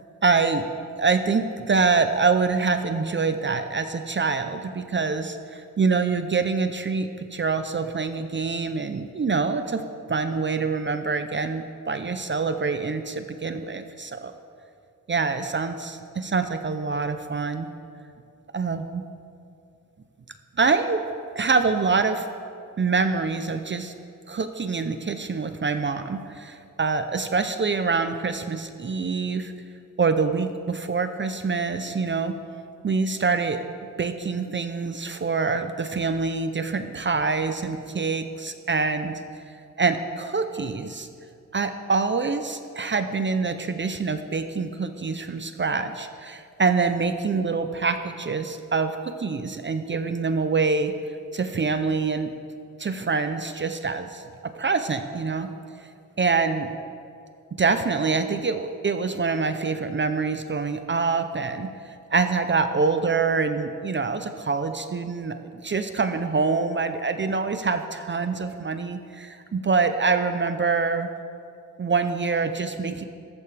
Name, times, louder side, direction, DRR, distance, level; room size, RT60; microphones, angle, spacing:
voice 1, 0.2-0.7 1.0-9.8 10.1-14.3 15.1-17.7 18.5-19.0 20.6-21.0 21.4-22.3 22.8-23.9 24.3-29.5 30.0-32.4 32.8-33.6 34.0-39.2 39.8-41.1 41.5-50.9 51.3-52.3 52.8-55.5 56.2-56.7 57.5-71.1 71.8-73.0, right 4 dB, 35° right, 9 dB, 0.6 m, -25 dB
14.0 x 13.5 x 3.4 m, 2.4 s
wide cardioid pair, 95°, 32 cm